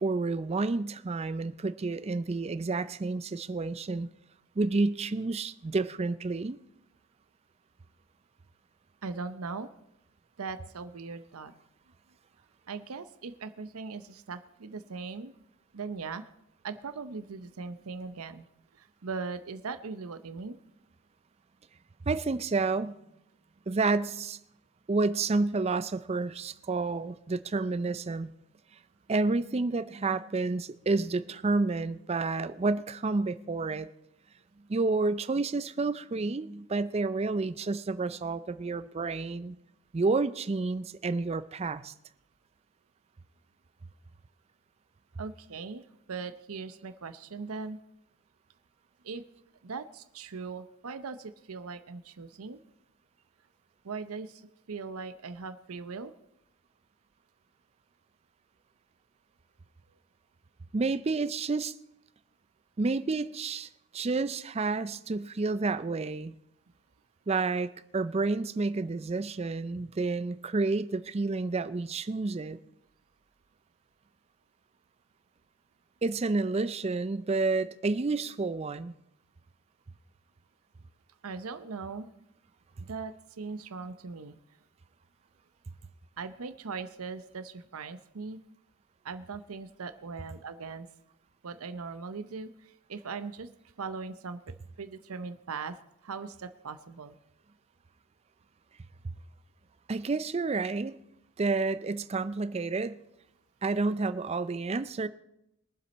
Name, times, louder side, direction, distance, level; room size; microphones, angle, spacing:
voice 1, 0.0-4.1 4.6-6.6 22.1-22.9 23.7-24.4 24.9-28.3 29.1-33.9 34.7-39.5 39.9-41.9 60.7-61.7 62.8-66.3 67.3-72.6 76.0-78.9 99.9-100.9 101.4-103.0 103.6-105.1, right 3 dB, 30° right, 0.4 m, -30 dB
voice 2, 9.0-9.7 10.4-11.5 12.7-15.3 15.7-16.3 16.6-18.4 18.8-20.6 45.2-47.8 49.0-49.2 49.6-52.6 53.8-54.4 54.7-56.1 81.2-82.1 82.8-84.4 86.2-88.4 89.0-90.9 91.4-93.5 93.8-94.4 94.8-95.8 96.0-97.2, right 4 dB, 80° right, 0.7 m, -39 dB
22.5 x 7.5 x 4.1 m
head